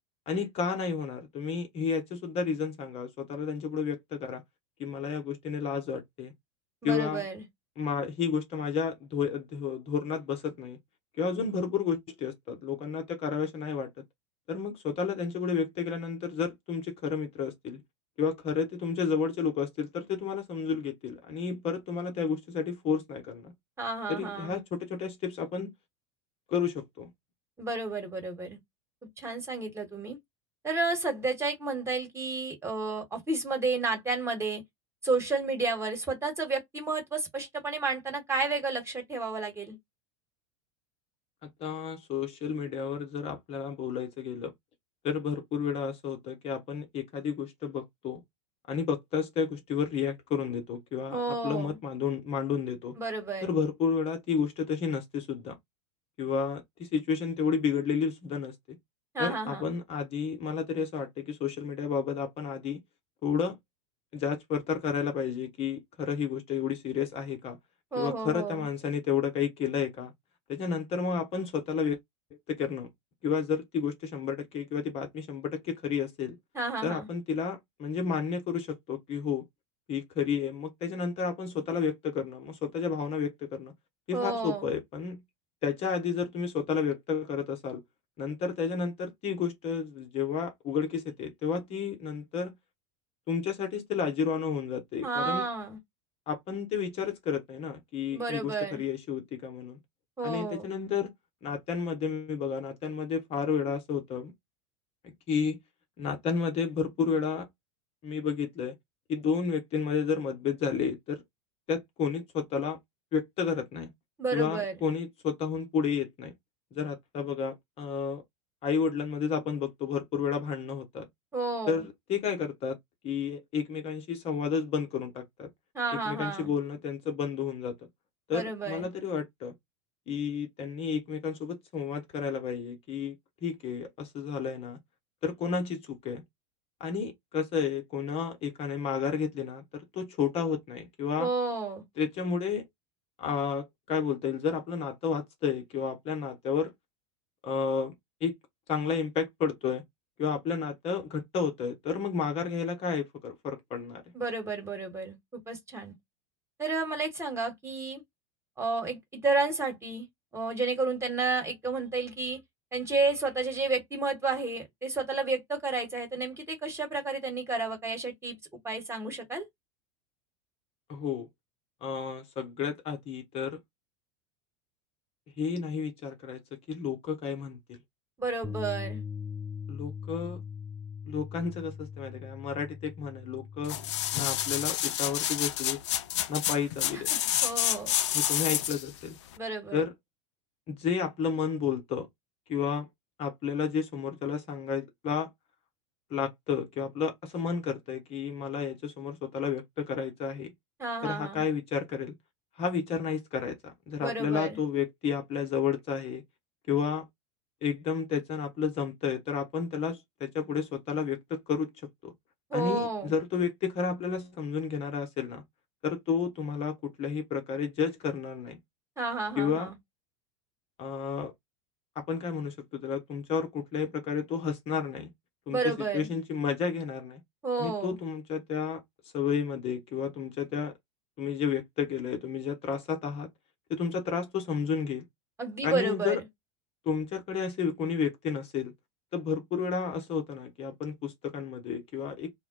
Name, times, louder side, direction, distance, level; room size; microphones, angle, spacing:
voice 1, 0.3-4.4 4.8-6.3 6.8-7.2 7.8-10.8 11.2-13.9 14.5-17.8 18.2-23.5 24.1-25.7 26.5-27.1 41.6-44.5 45.0-48.2 48.7-52.9 53.4-55.6 56.2-58.8 59.2-62.8 63.2-63.6 64.1-67.6 68.0-70.1 70.5-72.0 72.5-72.9 73.2-76.4 76.8-79.4 79.9-83.7 84.1-85.2 85.6-87.8 88.2-92.5 93.3-95.5 96.3-99.8 100.2-101.1 101.4-104.3 105.0-105.6 106.0-107.5 108.0-108.7 109.1-111.2 111.7-112.8 113.1-113.9 114.3-116.3 116.7-118.2 118.6-121.1 121.7-122.8 123.0-125.5 126.0-127.7 128.3-129.5 130.1-134.8 135.2-136.2 136.8-141.3 142.0-142.6 143.2-146.7 147.4-147.9 148.2-148.3 148.7-149.8 150.2-154.0 170.9-171.3 171.8-173.6 175.4-176.4 176.7-177.8 179.7-180.4 181.1-183.8 184.1-185.8 186.3-187.1 188.1-189.2 189.7-189.9 190.7-192.1 192.5-192.9 193.2-195.3 196.1-200.5 201.0-202.1 202.6-206.2 206.7-207.0 207.6-211.7 212.0-212.1 212.5-215.4 215.8-218.6 219.4-219.7 220.8-221.3 222.0-225.1 225.5-227.2 227.6-228.8 229.1-230.7 231.2-233.3 233.7-235.0 235.6-236.2 236.9-238.7 239.1-242.3, left 6 dB, 40° left, 0.9 m, -31 dB
voice 2, 6.8-7.4 23.8-24.6 27.6-28.6 29.2-30.2 30.6-34.6 35.0-39.8 51.1-51.8 53.0-53.5 59.1-59.7 67.9-68.7 76.5-77.1 84.1-84.7 95.0-95.8 98.1-98.8 100.2-100.7 114.2-114.8 121.3-121.8 125.7-126.5 128.3-128.9 141.2-141.8 154.1-155.9 156.6-158.0 158.6-160.1 160.3-162.4 162.7-168.4 168.6-169.5 178.2-179.0 186.9-187.9 189.4-189.8 200.8-201.4 204.0-204.6 212.5-213.1 219.0-219.8 225.5-226.1 227.4-228.0 235.4-236.2, right 3 dB, 15° right, 1.3 m, -31 dB
Bass guitar, 178.4-184.7, left 7 dB, 15° left, 0.5 m, -41 dB
sound 1, 183.6-188.9 189.4-189.5, left 13 dB, 65° left, 0.4 m, -29 dB
2.2 x 2.1 x 3.8 m
hypercardioid pair, 85°, 16 cm